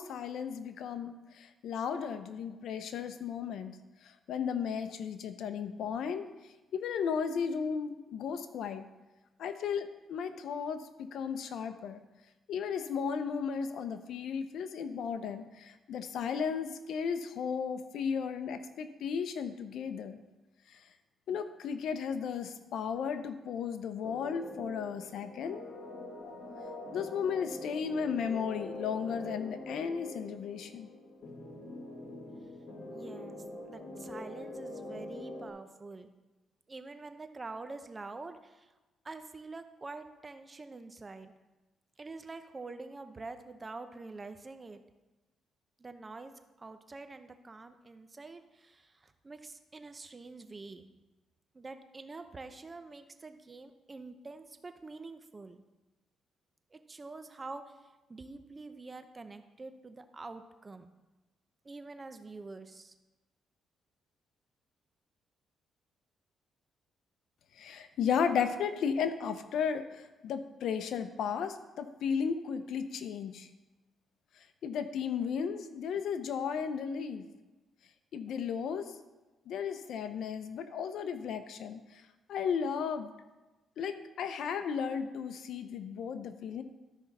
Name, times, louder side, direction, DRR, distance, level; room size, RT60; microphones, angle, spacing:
voice 1, 0.0-3.8 4.0-6.3 6.7-8.9 9.4-12.0 12.5-20.2 20.7-20.8 21.3-25.6 26.9-30.9 67.6-73.5 74.6-77.2 78.1-79.0 79.5-82.0 82.3-83.1 83.8-86.6, left 6 dB, 75° left, 9 dB, 0.8 m, -35 dB
sound 1, 24.0-35.5, left 2 dB, 55° left, 1.6 m, -44 dB
voice 2, 32.9-36.1 36.7-38.7 39.0-41.3 42.0-44.8 45.8-50.9 51.5-55.6 56.7-57.7 58.1-60.9 61.6-62.9, right 3 dB, 25° right, 9 dB, 0.7 m, -46 dB
13.0 x 5.4 x 4.1 m, 1.1 s
cardioid pair, 100°, 0 cm